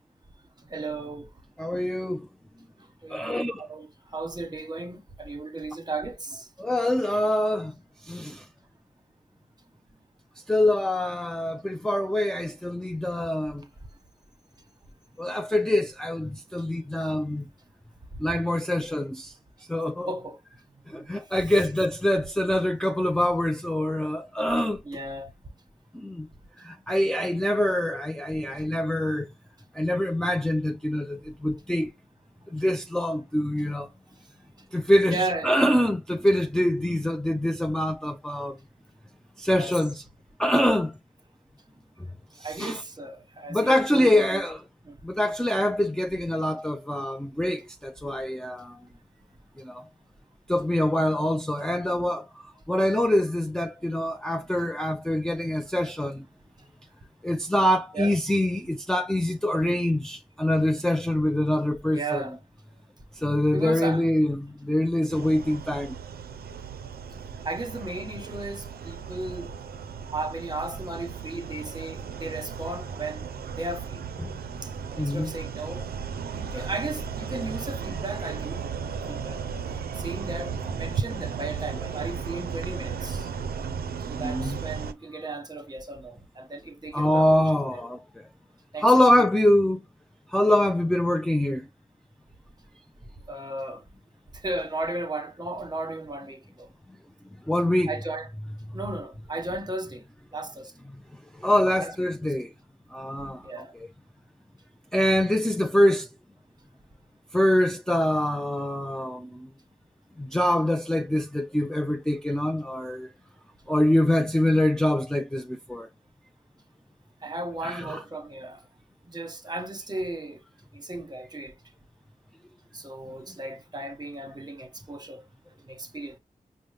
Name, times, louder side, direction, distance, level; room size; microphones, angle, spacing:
voice 1, 0.7-1.3 3.0-6.5 20.1-20.4 24.8-25.3 35.1-35.6 39.5-39.8 42.4-44.5 44.8-45.0 57.9-58.2 61.9-62.4 63.5-64.1 67.4-69.5 70.1-73.3 73.6-74.0 74.6-74.7 75.0-75.9 76.3-78.6 79.1-79.4 79.9-83.3 84.1-87.4 88.7-89.1 93.3-93.8 94.4-96.7 97.9-98.3 98.7-100.0 100.3-100.7 101.8-101.9 103.4-103.7 117.2-118.6 119.0-120.4 120.7-121.6 122.7-125.2 125.6-126.2, right 2 dB, 25° right, 1.1 m, -35 dB
voice 2, 1.6-2.3 3.1-3.6 6.6-7.7 8.0-8.4 10.5-13.6 15.2-17.5 18.2-19.3 19.7-20.1 20.9-24.8 25.9-26.3 26.6-29.3 29.7-31.9 32.5-33.9 34.7-38.6 39.4-40.0 40.4-40.9 42.4-42.7 43.5-44.6 45.0-48.8 49.6-49.8 50.5-52.3 52.7-56.2 57.2-62.2 63.2-66.0 74.2-74.3 75.0-75.3 84.2-84.6 86.9-88.0 88.8-89.8 90.3-91.6 97.5-97.9 101.4-102.5 102.9-103.4 104.9-106.1 107.3-109.5 110.2-113.1 113.7-115.9 117.6-118.0, left 1 dB, 5° left, 0.4 m, -24 dB
sound 1, 65.1-84.9, right 6 dB, 80° right, 0.4 m, -35 dB
5.2 x 2.0 x 3.2 m
cardioid pair, 55°, 16 cm